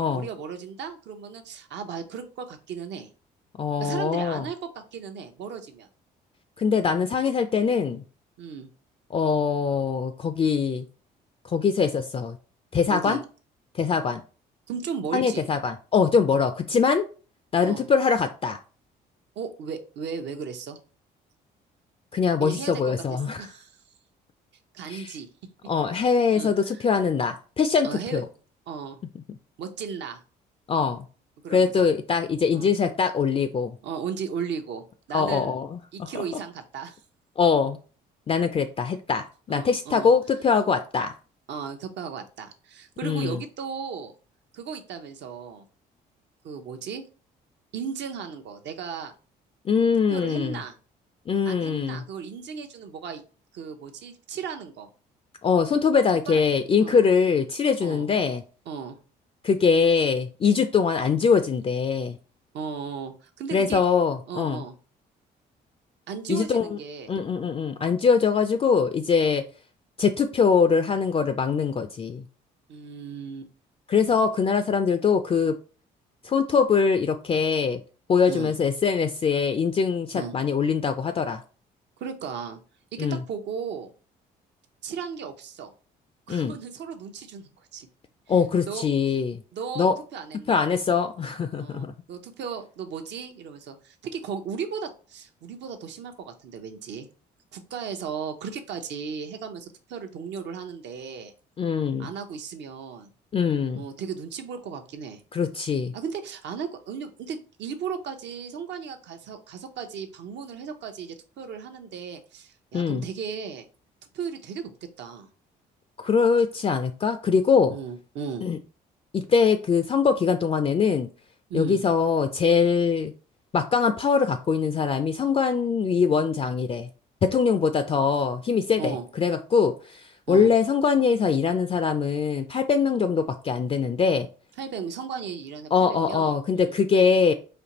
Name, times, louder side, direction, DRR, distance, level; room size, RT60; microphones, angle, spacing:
voice 1, 0.1-3.1 3.8-5.9 7.5-7.7 8.4-8.7 12.9-13.2 14.7-15.4 17.6-17.9 19.4-20.8 22.4-22.8 23.1-23.8 24.7-25.3 26.0-26.8 27.8-28.2 28.7-29.0 29.6-30.2 31.4-31.9 32.5-32.7 33.8-35.6 35.9-37.0 39.5-40.1 41.5-44.1 44.5-45.6 46.4-47.0 47.7-49.1 50.1-50.8 51.5-53.2 53.5-54.9 56.3-56.4 56.8-57.0 57.8-58.1 58.7-59.0 62.5-63.8 64.3-64.7 66.1-67.1 72.7-73.5 78.3-78.6 80.1-80.4 82.0-82.6 82.9-83.9 84.8-85.7 86.3-87.9 88.6-88.9 89.5-90.6 91.6-97.1 97.5-101.3 102.0-103.1 103.8-105.2 105.9-113.7 114.1-114.7 115.0-115.3 117.7-118.5 121.5-121.8 128.8-129.0 130.3-130.5 134.6-136.8, right 6 dB, 65° right, 6 dB, 0.7 m, -36 dB
voice 2, 3.6-4.4 6.6-8.0 9.1-10.9 11.4-12.4 12.7-13.2 13.7-14.2 15.1-17.1 17.5-18.6 22.1-23.5 24.9-25.1 25.7-28.2 30.7-31.0 31.5-33.8 35.1-36.2 37.4-37.8 38.3-41.1 43.0-43.4 49.7-50.6 51.3-52.0 55.4-58.4 59.4-62.2 63.5-64.6 66.3-66.8 67.1-69.4 70.0-72.2 73.9-75.6 76.2-77.8 78.1-81.4 83.0-83.2 86.3-86.5 88.3-89.4 89.8-90.0 90.5-91.9 101.6-102.1 103.3-103.8 105.3-105.9 112.7-113.0 116.0-117.7 118.4-118.6 119.1-121.1 121.5-123.1 123.5-126.9 127.2-134.3 135.7-137.3, left 6 dB, 30° left, 9 dB, 0.4 m, -23 dB
4.3 x 2.5 x 2.9 m, 0.37 s
supercardioid pair, 60°, 20 cm